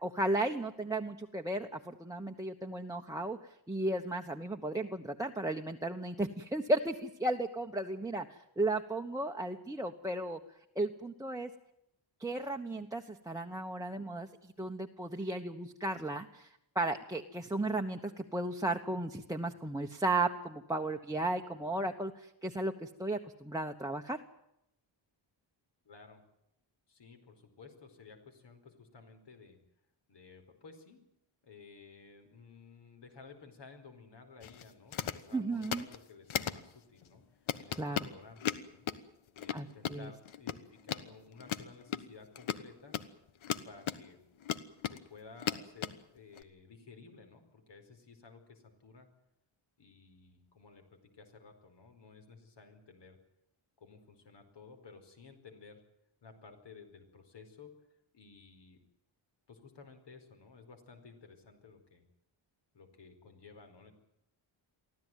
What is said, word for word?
Ojalá y no tenga mucho que ver, afortunadamente yo tengo el know-how y es más, a mí me podrían contratar para alimentar una inteligencia artificial de compras y mira, la pongo al tiro, pero el punto es qué herramientas estarán ahora de modas y dónde podría yo buscarla para que, que son herramientas que puedo usar con sistemas como el S A P, como Power B I, como Oracle, que es a lo que estoy acostumbrada a trabajar. Claro, sí, por supuesto, sería cuestión pues justamente de De, pues sí, eh, dejar de pensar en dominar la I A, ¿no? Uh-huh. Que les es más útil, ¿no? Claro. Intentar identificando una sola necesidad concreta para que se pueda hacer eh, digerible, ¿no? Porque a veces sí es algo que satura y como le platiqué hace rato, ¿no? No es necesario entender cómo funciona todo, pero sí entender la parte de, del proceso y pues justamente eso, ¿no? Es bastante interesante lo que, lo que conlleva, ¿no?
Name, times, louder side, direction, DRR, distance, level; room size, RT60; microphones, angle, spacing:
voice 1, 0.0-3.4 3.7-10.4 10.7-11.5 12.2-24.2 35.3-35.8 37.7-38.1 39.5-40.1, right 2 dB, 5° right, 1 dB, 1.1 m, -35 dB
voice 2, 25.8-26.2 26.9-29.6 30.1-31.0 31.4-37.2 37.6-38.9 39.4-43.0 43.6-44.2 44.9-49.1 49.8-53.2 53.8-55.8 56.2-57.7 58.1-58.8 59.5-62.0 62.7-63.9, left 4 dB, 60° left, 6 dB, 4.8 m, -55 dB
Metal and Glass Foley, 34.4-34.6 34.9-35.2 35.6-36.0 36.3-36.6 37.0-37.1 37.5-39.0 39.4-40.0 40.2-40.6 40.8-41.0 41.4-44.0 44.4-45.1 45.4-45.9 46.3-46.4, left 10 dB, 80° left, 1.4 m, -36 dB
24.5 x 15.5 x 9.3 m, 0.80 s
wide cardioid pair, 140°, 47 cm